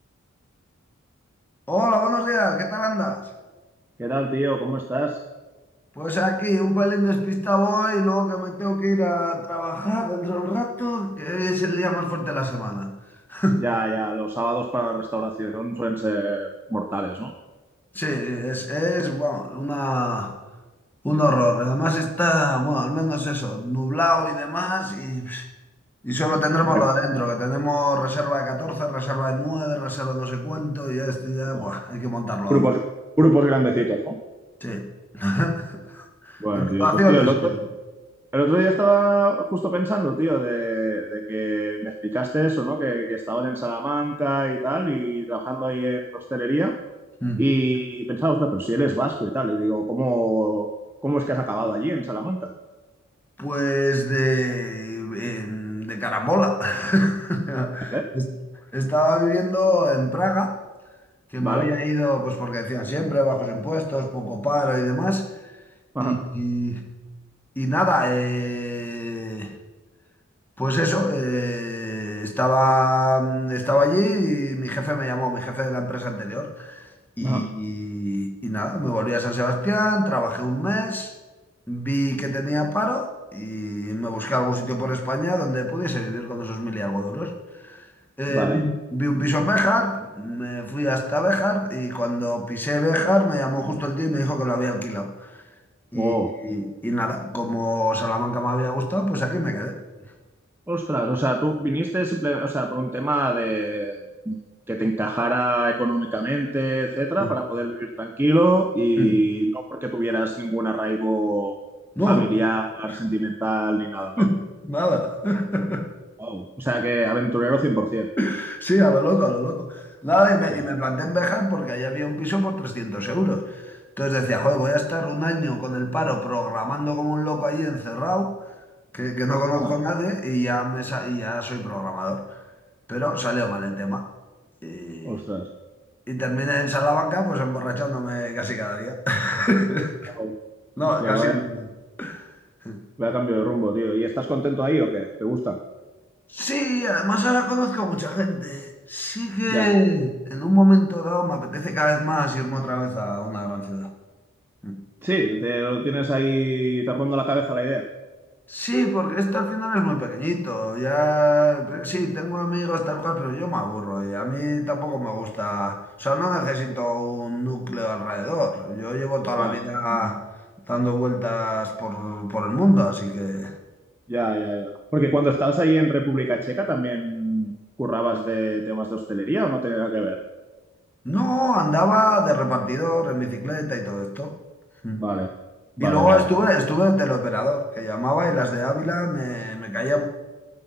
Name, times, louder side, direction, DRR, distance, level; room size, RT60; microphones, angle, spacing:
voice 1, 1.7-3.3 5.9-12.9 13.3-13.6 17.9-20.3 21.0-25.5 26.0-32.7 34.6-34.9 35.1-37.6 47.2-47.5 53.4-58.3 58.7-60.5 61.3-65.5 66.0-66.9 67.6-69.5 70.6-76.9 77.2-81.1 81.7-87.9 88.2-95.4 95.9-99.8 107.2-107.4 109.0-109.2 111.9-112.4 114.2-115.9 118.2-128.3 128.9-132.4 132.9-134.1 134.6-135.2 136.1-140.1 140.8-141.7 142.0-142.3 142.6-142.8 146.3-153.9 154.6-154.8 158.5-170.3 170.7-173.5 181.0-184.3 184.8-185.0 185.8-190.0, equal, 10° left, 4 dB, 1.4 m, -24 dB
voice 2, 4.0-5.2 13.6-17.3 26.7-26.9 31.5-31.7 32.5-32.8 33.2-34.2 36.4-37.5 38.3-46.7 47.4-50.7 51.0-52.4 57.9-58.0 61.4-61.7 65.9-66.2 77.2-77.5 88.3-88.6 95.9-96.3 100.7-104.0 104.3-104.4 104.7-111.5 112.1-114.3 116.2-118.1 129.6-129.7 135.0-135.5 140.2-140.3 141.0-141.3 143.0-145.6 149.5-149.7 155.0-157.8 169.4-169.6 174.1-177.5 177.8-180.2 185.0-185.3 185.8-186.3, right 1 dB, 10° right, 4 dB, 0.7 m, -24 dB
11.5 x 9.5 x 5.7 m, 1.2 s
head